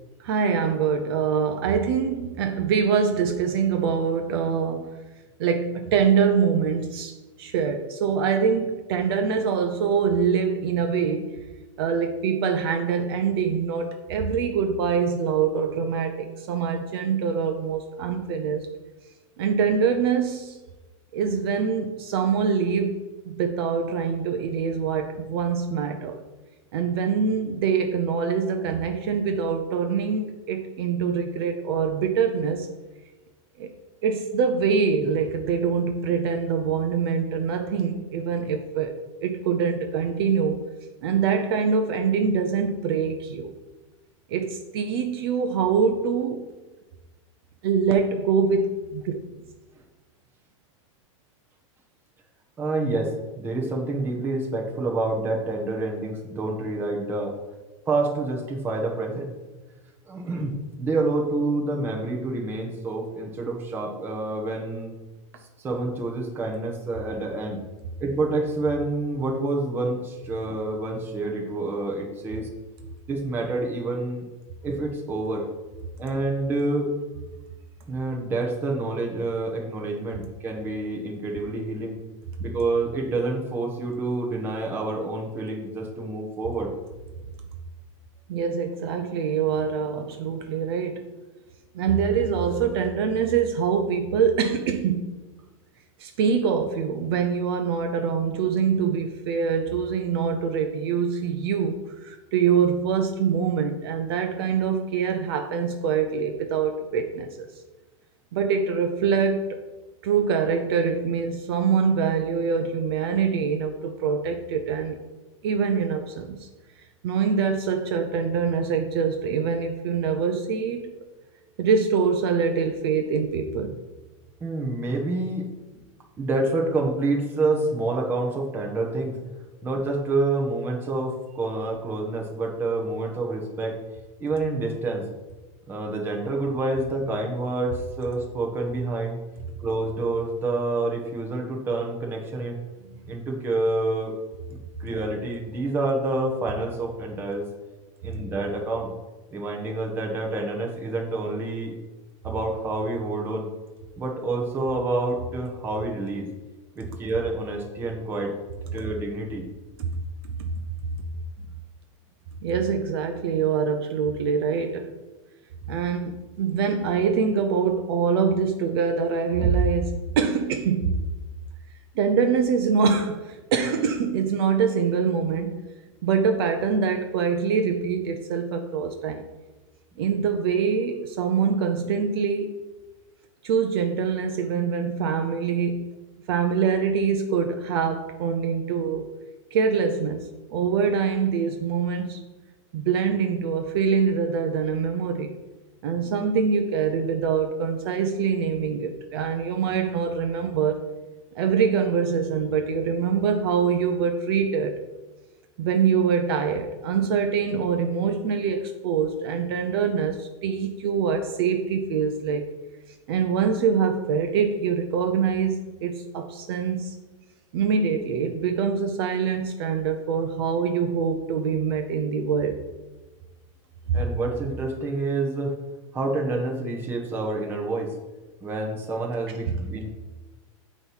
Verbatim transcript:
Hi, I'm good. Uh, I think uh, we was discussing about uh, like tender moments shared. So I think tenderness also live in a way uh, like people handle ending. Not every goodbye is loud or dramatic. Some are gentle, almost unfinished. And tenderness is when someone leave without trying to erase what once mattered, and when they acknowledge the connection without turning it into regret or bitterness. It's the way like they don't pretend the bond meant nothing even if it couldn't continue. And that kind of ending doesn't break you, it's teach you how to let go with grace. Uh, yes, there is something deeply respectful about that tender endings don't rewrite the past to justify the present. They allow to the memory to remain soft instead of sharp uh, when someone chooses kindness uh, at the end. It protects when what was once uh, once shared. It uh, it says this mattered even if it's over, and uh, uh, that's the knowledge uh, acknowledgement can be incredibly healing because it doesn't force you to deny our own feelings just to move forward. Yes, exactly. You are uh, absolutely right. And there is also tenderness is how people speak of you when you are not around, choosing to be fair, choosing not to reduce you to your worst moment. And that kind of care happens quietly without witnesses. But it reflects true character. It means someone value your humanity enough to protect it, and even in absence. Knowing that such a tenderness exists, even if you never see it, restores a little faith in people. Hmm, maybe that's what completes uh, small accounts of tender things, not just uh, moments of co- uh, closeness, but uh, moments of respect, even in distance. Uh, the gentle goodbyes, the kind words uh, spoken behind closed doors, the refusal to turn connection in, into cu- cruelty. These are the final soft entires in that account, reminding us that uh, tenderness isn't only about how we hold on, but also about uh, how we release with care, honesty, and quiet uh, dignity. Yes, exactly. You are absolutely right. And when I think about all of this together, I realize tenderness is not it's not a single moment, but a pattern that quietly repeats itself across time. In the way someone constantly choose gentleness even when family familiarities could have turned into carelessness. Over time, these moments blend into a feeling rather than a memory, and something you carry without concisely naming it. And you might not remember every conversation, but you remember how you were treated when you were tired, uncertain, or emotionally exposed. And tenderness teach you what safety feels like. And once you have felt it, you recognize its absence immediately. It becomes a silent standard for how you hope to be met in the world. And what's interesting is uh, how tenderness reshapes our inner voice when someone has been, been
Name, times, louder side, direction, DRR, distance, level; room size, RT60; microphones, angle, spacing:
voice 1, 0.2-4.9 5.4-11.4 11.8-18.6 19.4-20.6 21.1-26.2 26.7-32.7 33.6-33.7 34.0-38.9 39.2-40.6 41.0-43.5 44.3-46.5 47.6-49.2 88.3-91.0 91.7-95.1 96.0-107.5 108.3-109.6 110.0-115.0 115.4-116.5 117.0-120.8 121.6-123.8 160.4-160.5 162.4-164.9 165.7-171.0 172.0-175.6 176.0-179.2 180.0-182.5 183.4-185.9 186.3-189.1 189.5-192.2 192.7-195.3 195.8-200.8 201.4-204.8 205.6-212.5 213.1-217.0 217.5-222.6 223.9-224.0 229.5-229.6, right 6 dB, 50° right, 6 dB, 0.5 m, -24 dB
voice 2, 52.6-57.3 57.9-59.4 60.1-64.9 65.6-67.6 68.0-72.5 73.1-74.2 74.6-75.5 76.0-76.9 77.9-82.0 82.4-86.7 124.4-125.5 126.2-129.2 129.6-133.8 134.2-135.1 135.7-139.2 139.6-142.6 143.1-144.2 144.8-147.5 148.0-148.9 149.3-151.7 152.2-153.5 154.0-156.3 156.7-158.3 158.7-159.5 223.9-225.5 225.9-227.9 228.4-229.9, right 2 dB, 10° right, 0 dB, 0.9 m, -28 dB
8.6 x 3.1 x 5.7 m, 1.2 s
supercardioid pair, 175°, 17 cm